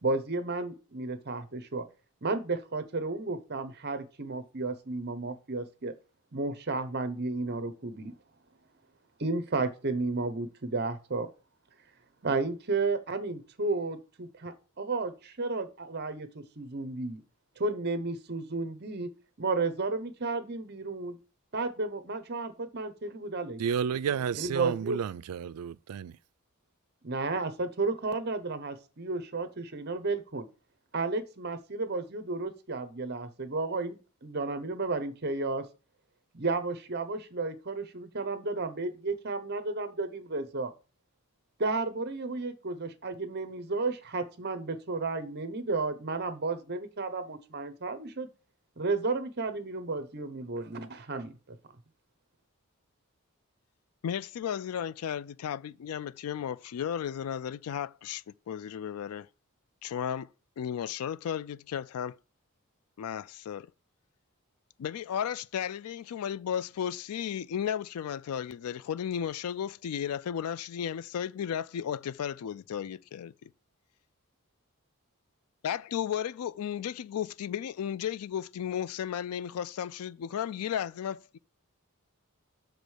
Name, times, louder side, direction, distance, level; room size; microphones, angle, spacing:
voice 1, 0.0-1.9 2.2-5.9 6.3-8.1 9.2-11.3 12.2-17.2 17.6-19.1 19.4-21.2 21.5-23.6 24.3-25.0 27.0-30.4 30.9-35.7 36.3-40.7 41.6-48.3 48.8-51.6, right 3 dB, 45° right, 0.9 m, -33 dB
voice 2, 23.6-26.2, right 7 dB, 85° right, 0.4 m, -31 dB
voice 3, 54.0-59.3 59.8-60.3 60.6-62.2 63.0-63.7 64.8-73.5 75.6-81.4, left 9 dB, 75° left, 0.3 m, -34 dB
6.4 x 5.2 x 6.3 m
head